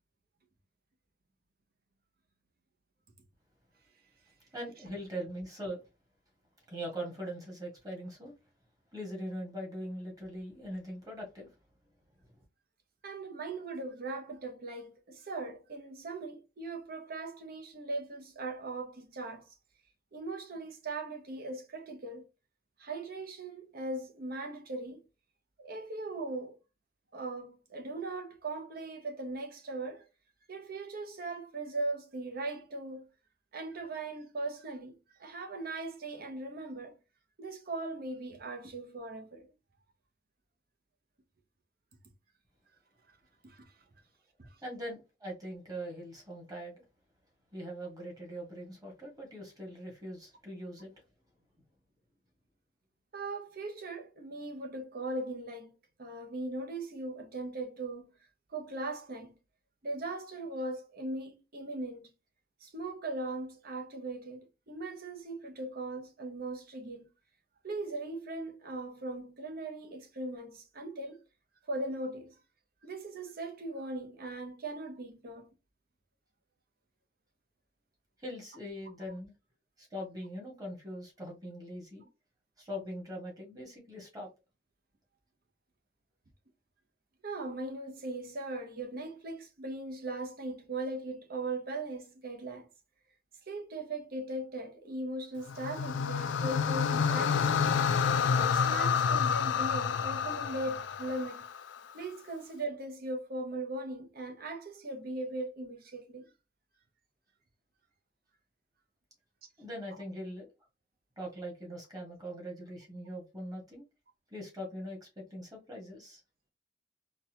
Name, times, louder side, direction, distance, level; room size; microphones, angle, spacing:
voice 1, 4.5-5.8 6.7-8.3 8.9-11.5 44.6-46.8 47.5-50.9 78.2-79.3 79.8-82.1 82.6-84.3 109.6-110.5 111.2-113.8 114.3-116.2, equal, 20° right, 1.6 m, -41 dB
voice 2, 13.0-19.5 20.1-22.3 22.8-25.0 25.6-26.6 27.1-30.1 30.5-33.1 33.5-37.0 37.4-39.5 43.4-43.7 44.4-44.5 53.1-55.7 56.0-58.1 58.5-59.4 59.8-62.1 62.6-67.1 67.6-71.2 71.7-72.4 72.8-75.5 87.2-92.7 93.5-97.8 98.4-101.5 101.9-106.3, right 2 dB, 55° right, 0.8 m, -39 dB
sound 1, 95.5-101.8, left 6 dB, 80° left, 0.4 m, -29 dB
4.0 x 2.3 x 2.9 m
head